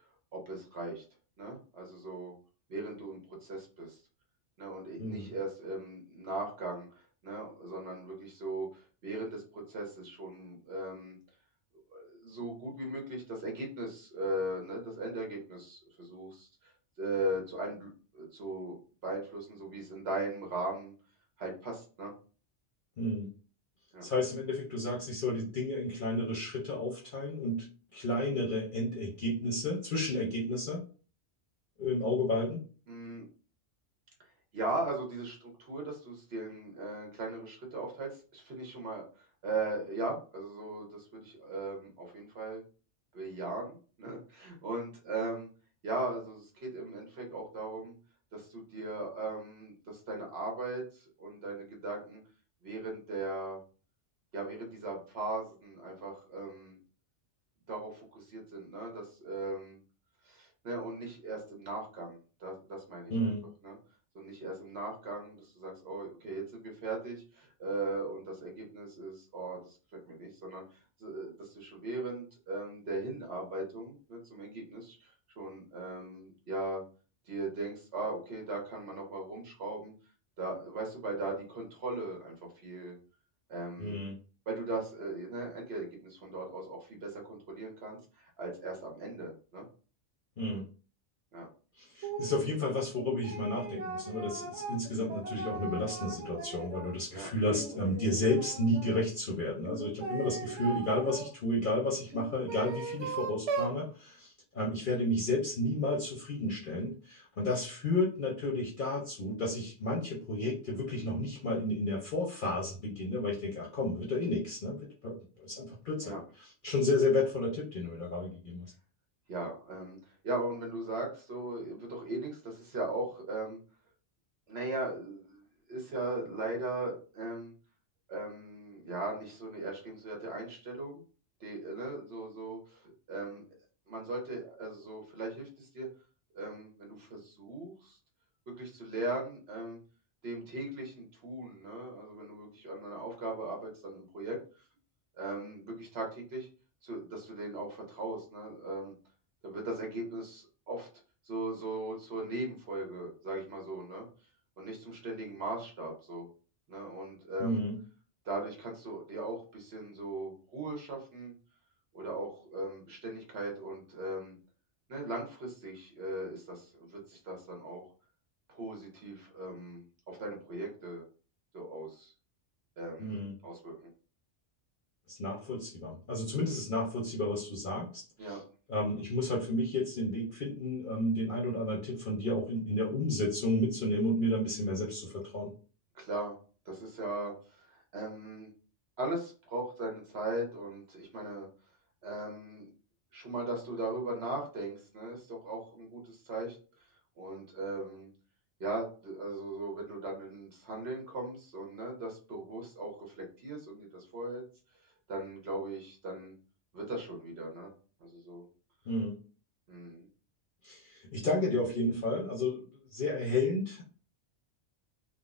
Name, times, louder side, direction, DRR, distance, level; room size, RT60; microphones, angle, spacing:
voice 1, 0.3-1.0 1.4-2.3 2.7-4.0 4.6-6.9 7.2-11.2 11.9-16.7 17.0-17.9 18.1-18.8 19.0-20.9 21.4-22.1 23.9-24.0 32.9-33.3 34.5-39.0 39.4-42.6 43.1-45.5 45.8-47.9 48.3-52.2 52.6-53.6 54.3-56.8 57.7-59.8 60.2-63.1 63.6-63.8 64.1-69.8 70.0-70.6 71.0-76.8 77.3-79.9 80.4-83.0 83.5-84.0 84.5-89.6 91.3-91.5 97.1-97.3 100.4-100.6 116.0-116.2 119.3-120.0 120.2-123.6 124.5-125.4 125.7-127.5 128.1-131.0 131.4-133.4 133.9-135.9 136.3-138.0 138.5-139.8 140.2-144.4 145.2-146.5 146.8-148.9 149.4-150.9 151.3-154.1 154.6-156.3 156.7-157.6 158.2-161.3 161.9-164.4 164.9-167.8 168.5-171.0 171.5-172.1 172.8-173.9 176.4-176.6 178.2-178.4 185.9-186.3 186.7-187.3 187.6-188.5 189.0-191.5 192.0-192.7 193.1-196.6 197.2-198.1 198.6-204.4 205.1-206.3 206.7-207.7 208.0-208.4 209.7-210.1, right 2 dB, 65° right, 1 dB, 1.2 m, -38 dB
voice 2, 5.0-5.3 23.0-23.3 24.0-27.7 27.9-30.8 31.8-32.6 63.1-63.5 83.8-84.1 90.4-90.6 91.8-118.6 157.4-157.8 173.0-173.3 175.1-178.0 178.3-178.4 178.7-185.5 208.9-209.2 210.6-213.8, left 1 dB, 50° left, -3 dB, 0.7 m, -32 dB
sound 1, 92.0-92.4 92.9-97.0 97.4-99.0 99.6-101.3 102.1-103.8, right 4 dB, 90° right, 1.0 m, -39 dB
3.6 x 2.0 x 2.4 m, 0.37 s
omnidirectional pair, 1.2 m